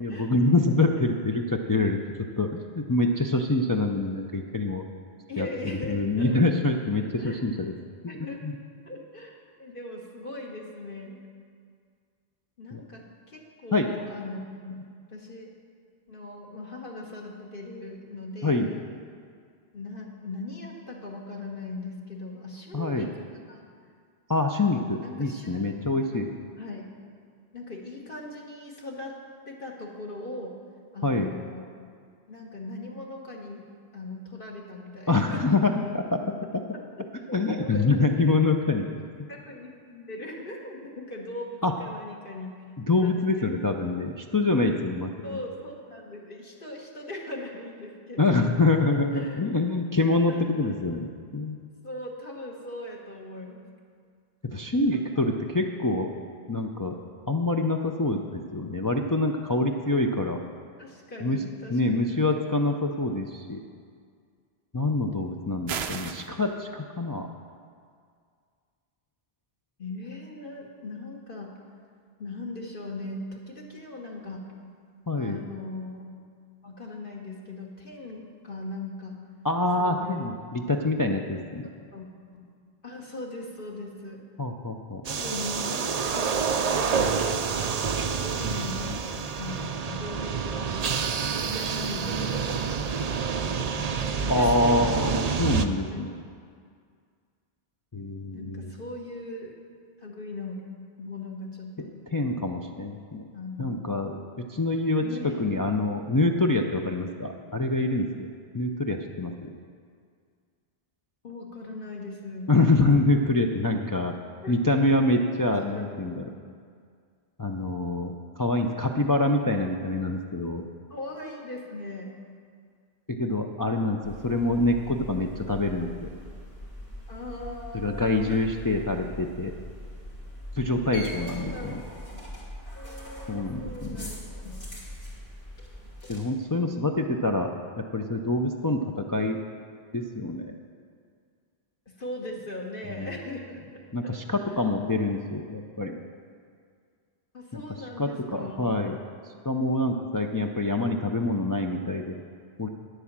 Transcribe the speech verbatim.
いや、僕今育ててるかって言われると、ちょっと、めっちゃ初心者なんで、なんかいかにも、ちょっとやってる風に話しまして、めっちゃ初心者です。でもすごいですね。なんか結構、はい、あの、私の、まあ、母が育ててるので、はい、な、何やったかわからないんですけど、あ、春はい。菊かな。あ、春菊、なんかいいっすね。めっちゃ美味しいです。はい。なんかいい感じに育ってたところを、あはい。の、なんか何者かに、あの、取られたみたいな。何者かに。近くに住んでるなんか動物かあ、何かに動物ですよね、多分ね。人じゃないですよね、まさか。そう、そうなんです。人、人ではないんですけど、獣ってことですよね。そう、多分そうやと思います。けど、春菊取るって結構、なんか、あんまりなさそうですよね。割となんか香り強いから、確かに、虫、ね、確かに。虫はつかなさそうですし、何の動物なんですかね。鹿、鹿かな。えー、な、なんか、なんでしょうね。時々でもなんか、あはい。の、わからないんですけど、天かなんか、そうあー、いう、天、立体みたいなやつですね。あのあ、そうです、そうです。はあ、はあ、はあ。そう、なんかそれを、あの、どうでしょう。なんて食べてるのかなっていうのをあー、そうなんですね。へなんかーそういう類のものがちょってと、天かもしれないですね。あの、なんか、うちの家は近くね、にあの、ヌートリアってわかりますか？あれがいるんですよ。ヌートリア知ってます？わからないです。ヌートリアってなんか、見た目はめっちゃ、なんて言うんだろう。あの、可愛いんです。カピバラみたいな見た目なんですけど、かわいいですね。だけど、あれなんですよ。それも根っことかめっちゃ食べるんですよ。それがああ、害獣指定されてて、駆除対象なんですよね。そうなん、そうなんですね。そうなんですね。けど、本当そういうの育ててたら、やっぱりそういう動物との戦いですよね。そうですよね。うん。なんか鹿とかも出るんですよ、やっぱり。あ、なんかそうなんです鹿とか、か。はい。鹿もなんか最近やっぱり山に食べ物ないみたいで、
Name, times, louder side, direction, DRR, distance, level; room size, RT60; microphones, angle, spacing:
voice 1, 0.0-2.0 2.4-4.8 5.4-5.5 5.9-7.7 8.2-8.5 12.7-12.8 13.7-13.9 14.7-14.8 18.4-18.7 22.7-23.1 24.3-26.3 31.0-31.3 35.1-36.2 37.3-39.0 41.6-41.7 42.8-45.4 48.2-51.6 54.4-56.1 56.5-57.0 57.3-60.4 61.2-61.4 61.7-63.6 64.7-67.3 75.1-75.4 79.4-81.7 84.4-85.0 88.9-89.0 94.3-96.2 97.9-98.7 102.1-103.2 103.6-105.0 105.4-108.3 108.5-109.5 112.5-114.1 114.5-116.2 117.4-120.7 123.1-126.1 127.7-129.5 130.6-131.8 133.3-134.1 136.1-137.5 137.9-139.4 139.9-140.5 142.9-143.1 143.9-145.9 147.5-147.6 148.0-149.0 149.4-152.2 152.6-152.7, left 2 dB, 30° left, 2 dB, 0.4 m, -26 dB
voice 2, 5.3-6.4 7.2-7.4 8.1-8.5 8.9-11.2 12.6-14.8 15.1-15.5 16.1-18.6 19.7-23.7 25.0-25.6 26.1-26.2 26.6-26.9 27.5-29.2 29.4-30.6 30.9-31.7 32.3-33.7 33.9-35.5 36.7-36.9 37.3-37.9 38.2-38.3 39.3-42.6 43.0-43.6 45.2-48.3 48.8-49.4 50.3-51.0 51.8-53.7 54.4-55.3 60.8-62.2 63.0-63.2 69.8-71.5 72.2-74.5 75.1-76.1 76.6-79.2 79.8-80.3 81.9-82.5 82.8-84.3 85.0-87.1 88.0-89.0 89.4-90.8 91.4-94.9 95.2-95.4 95.9-96.0 98.3-99.5 100.0-100.6 101.0-102.0 103.3-103.8 105.0-105.5 111.2-112.5 114.4-114.6 115.7-116.4 120.9-122.1 127.1-128.7 130.9-131.7 132.1-132.2 132.8-134.2 134.4-134.7 141.9-144.4 147.3-148.7, left 2 dB, 55° left, -2 dB, 1.4 m, -39 dB
sound 1, 65.7-66.3, right 7 dB, 75° right, 0.9 m, -32 dB
Underground Trains Binaural, 85.1-95.7, right 6 dB, 50° right, 0.6 m, -28 dB
sound 2, 124.0-136.2, equal, 75° left, 2.9 m, -41 dB
10.0 x 8.2 x 7.3 m, 2.1 s
omnidirectional pair, 1.1 m